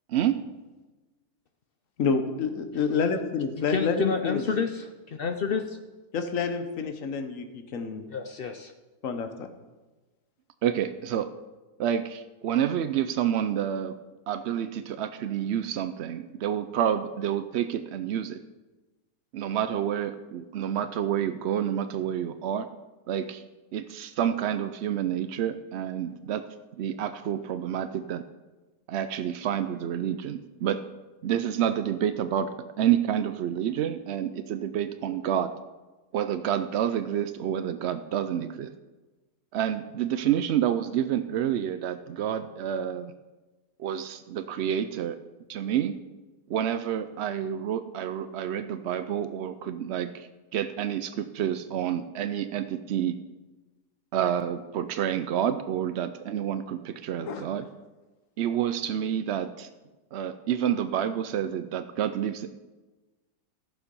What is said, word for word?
Hmm? No, let him finish. Let, can let can him I finish. answer this? Can I answer this? Just let him finish and then you, you can yes, yes. respond after. Okay, so like whenever you give someone the ability to actually use something, they will probably they will take it and use it. No matter where no matter where you go, no matter where you are. Like it's some kind of human nature, and that's the actual problematic that I actually find with the religion. But this is not a debate about any kind of religion, and it's a debate on God, whether God does exist or whether God doesn't exist. And the definition that was given earlier, that God uh, was the creator, to me, whenever I wrote, I, I read the Bible or could like get any scriptures on any entity uh, portraying God or that anyone could picture as God, it was to me that uh, even the Bible says it, that God lives in.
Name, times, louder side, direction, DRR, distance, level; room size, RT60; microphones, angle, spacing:
voice 1, 2.0-4.4 6.1-8.0 9.0-9.5 57.2-57.4, left 5 dB, 55° left, 7 dB, 1.3 m, -28 dB
voice 2, 3.7-4.9 5.2-5.6 8.1-8.7, left 5 dB, 75° left, 7 dB, 0.5 m, -28 dB
voice 3, 10.6-11.3 11.8-13.9 14.3-18.4 19.3-22.7 23.1-23.4 23.7-26.4 26.7-28.2 28.9-30.8 31.2-32.5 32.8-35.5 36.1-38.7 39.5-43.1 43.8-45.2 45.5-45.9 46.5-53.1 54.1-57.7 58.4-59.7 60.1-62.5, right 10 dB, 85° right, 11 dB, 0.5 m, -28 dB
14.0 x 7.0 x 5.4 m, 1.2 s
omnidirectional pair, 1.7 m